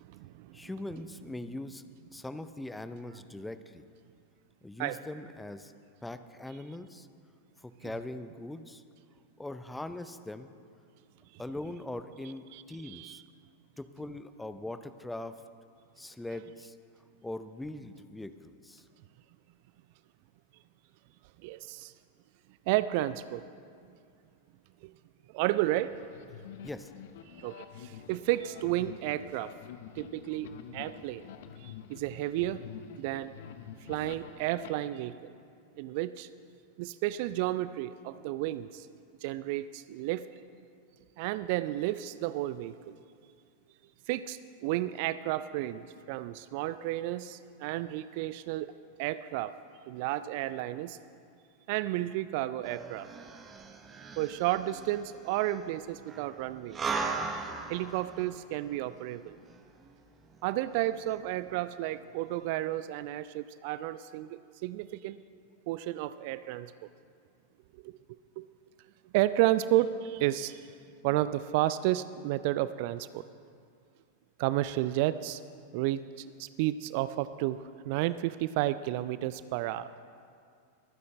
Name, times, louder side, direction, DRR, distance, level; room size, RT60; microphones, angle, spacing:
voice 1, 0.0-0.6 4.8-5.0 12.5-13.2 21.4-21.9 22.7-23.4 24.8-24.9 25.3-26.0 27.4-29.5 30.0-31.2 31.6-32.6 33.0-33.3 33.9-35.3 35.8-36.3 36.8-38.9 39.2-40.2 41.2-43.0 44.1-48.7 49.0-49.5 49.9-51.0 51.7-53.1 54.2-56.8 57.2-59.4 60.4-65.2 65.7-66.9 67.8-67.9 68.4-68.5 69.1-70.7 71.0-73.2 74.4-75.4 75.7-77.6 77.9-79.9, right 15 dB, 45° right, 14 dB, 0.3 m, -32 dB
voice 2, 0.5-1.8 2.1-3.9 4.6-5.7 6.0-7.1 7.6-8.8 9.4-10.6 11.4-13.2 13.8-15.4 16.0-16.8 17.2-18.8 26.6-26.9, left 1 dB, 5° left, 11 dB, 0.5 m, -41 dB
sound 1, 25.7-34.7, left 8 dB, 55° left, 0.7 m, -48 dB
sound 2, 52.6-62.1 62.4-62.5, right 4 dB, 20° right, 0.9 m, -40 dB
24.0 x 9.4 x 3.3 m, 2.3 s
figure-of-eight pair, 90°, 0 cm